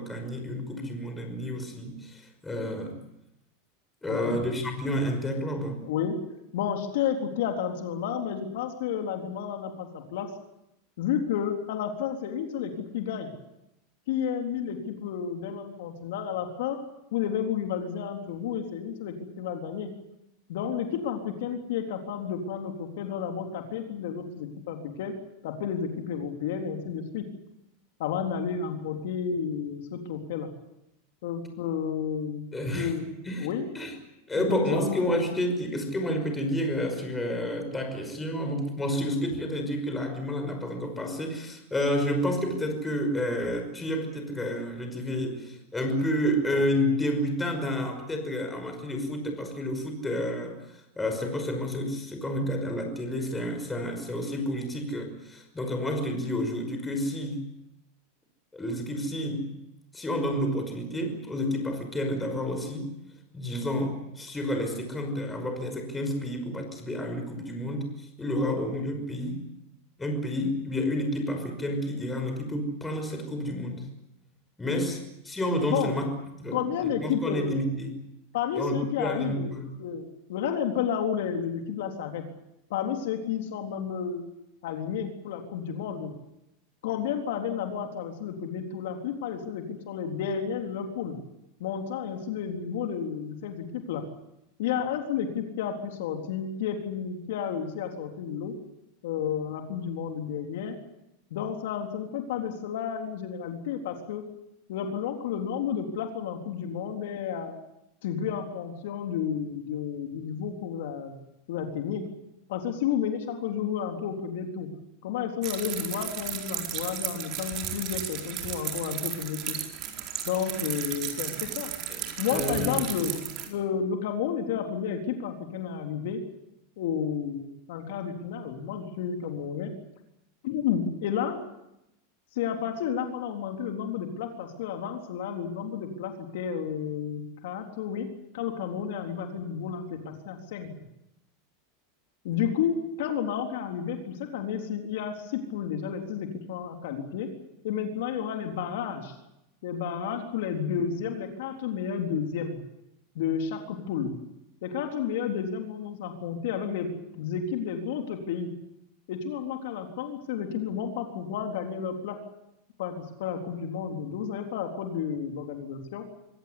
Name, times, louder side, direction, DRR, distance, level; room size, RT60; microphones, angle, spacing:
voice 1, 0.0-3.0 4.0-5.8 32.5-32.9 33.2-33.5 33.7-33.9 34.3-57.5 58.5-59.5 59.9-62.9 63.3-69.5 70.0-73.9 74.6-76.1 76.4-78.0 78.5-79.7 121.9-122.0 122.3-122.9, equal, 10° left, 5 dB, 5.5 m, -30 dB
voice 2, 4.1-4.4 5.8-6.2 6.5-10.3 11.0-13.3 14.1-16.8 17.1-19.9 20.5-25.1 25.4-27.2 28.0-30.5 31.2-32.4 32.7-33.1 33.4-33.7 34.3-35.0 68.4-68.6 74.6-74.9 75.7-76.0 76.5-77.5 78.3-82.3 82.7-84.2 84.6-86.1 86.8-91.2 91.6-94.0 94.6-98.5 99.0-100.8 101.3-104.2 104.7-107.6 108.0-111.2 111.5-112.0 112.5-114.7 115.0-119.6 120.2-121.7 122.2-123.2 123.5-126.2 126.8-129.7 130.4-131.4 132.3-138.1 138.3-140.7 142.2-147.3 147.6-149.1 149.6-152.6 153.2-154.2 154.6-158.5 159.1-162.2 162.8-166.1, left 8 dB, 70° left, 4 dB, 3.8 m, -31 dB
sound 1, 115.4-123.5, right 11 dB, 40° right, 4.5 m, -34 dB
24.5 x 17.0 x 9.9 m, 0.85 s
supercardioid pair, 150°, 0 cm